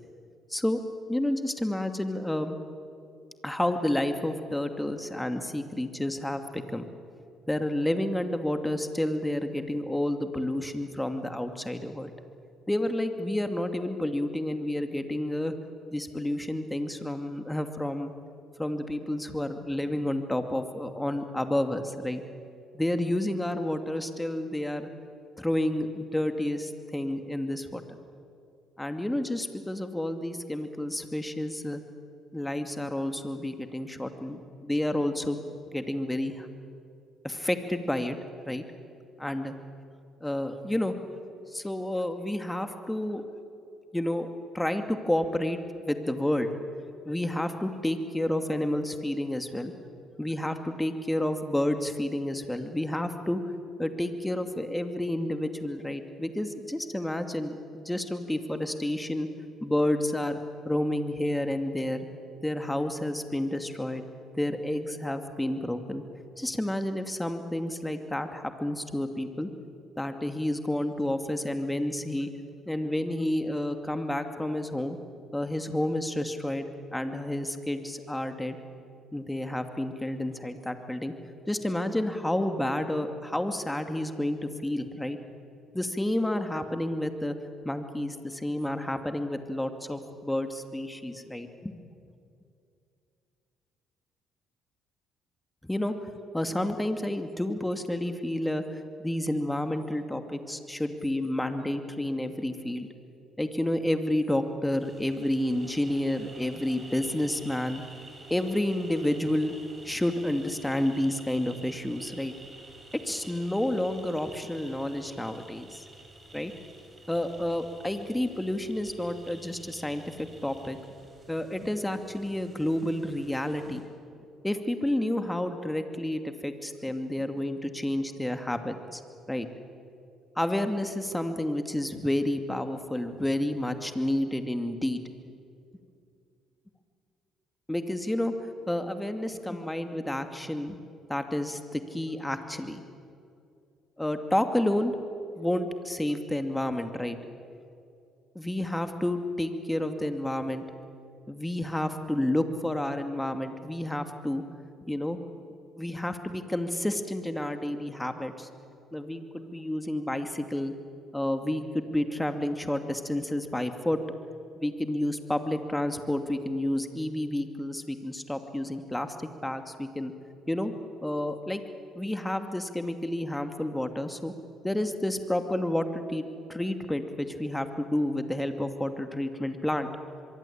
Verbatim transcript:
So, you know, just imagine um, how the life of turtles and sea creatures have become. They're living underwater, still they are getting all the pollution from the outside world. They were like, we are not even polluting, and we are getting uh, this pollution things from uh, from from the peoples who are living on top of uh, on above us, right? They are using our water, still they are throwing dirtiest thing in this water. And you know, just because of all these chemicals, fishes uh, lives are also be getting shortened. They are also getting very affected by it, right? And uh, you know, so uh, we have to, you know, try to cooperate with the world. We have to take care of animals feeding as well. We have to take care of birds feeding as well. We have to uh, take care of every individual, right? Because just imagine, just of deforestation, birds are roaming here and there, their house has been destroyed, their eggs have been broken. Just imagine if some things like that happens to a people, that he is gone to office, and when he and when he uh, come back from his home, uh, his home is destroyed and his kids are dead, they have been killed inside that building. Just imagine how bad or how sad he is going to feel, right? The same are happening with the monkeys, the same are happening with lots of bird species, right? You know, uh, sometimes I do personally feel uh, these environmental topics should be mandatory in every field. Like, you know, every doctor, every engineer, every businessman, every individual should understand these kind of issues, right? It's no longer optional knowledge nowadays, right? uh, uh, I agree, pollution is not uh, just a scientific topic. Uh, it is actually a global reality. If people knew how directly it affects them, they are going to change their habits, right? Awareness is something which is very powerful, very much needed indeed. Because, you know, uh, awareness combined with action, that is the key actually. Uh, talk alone won't save the environment, right? We have to take care of the environment. We have to look for our environment. We have to, you know, we have to be consistent in our daily habits. Now, we could be using bicycle, uh, we could be traveling short distances by foot, we can use public transport, we can use EV vehicles, we can stop using plastic bags, we can, you know, uh, like, we have this chemically harmful water, so there is this proper water te- treatment which we have to do with the help of water treatment plant.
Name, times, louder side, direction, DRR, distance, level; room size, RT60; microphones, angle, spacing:
voice 1, 1.1-2.6 3.4-6.8 7.5-12.1 12.7-15.6 15.9-18.1 18.6-22.2 22.7-24.9 25.4-27.8 28.8-31.8 32.3-36.5 37.2-38.2 38.5-38.6 39.2-39.5 40.2-40.9 41.5-43.2 43.9-44.3 44.5-46.5 47.1-49.7 50.2-53.5 53.8-59.3 59.6-60.4 60.6-62.1 62.4-64.0 64.3-66.0 66.4-69.5 70.0-72.3 72.7-75.0 75.3-78.6 79.1-81.1 81.5-85.2 85.7-87.4 87.6-91.7 95.6-96.0 96.3-102.9 103.4-107.8 108.3-109.5 109.8-112.3 113.0-115.9 116.3-116.5 117.1-120.8 121.3-123.9 124.4-129.0 129.3-129.5 130.4-135.0 137.7-138.3 138.7-140.8 141.1-142.8 144.0-145.0 145.4-147.2 148.3-150.6 151.3-154.4 154.8-155.2 155.8-158.5 158.9-160.7 161.1-164.0 164.6-170.1 170.5-170.7 171.0-171.6 171.9-174.3 174.6-176.2 176.5-179.9, left 1 dB, 10° left, 7 dB, 2.5 m, -30 dB
sound 1, 104.8-123.8, right 2 dB, 30° right, 7.8 m, -50 dB
25.5 x 23.0 x 8.8 m, 2.5 s
hypercardioid pair, 50°, 0 cm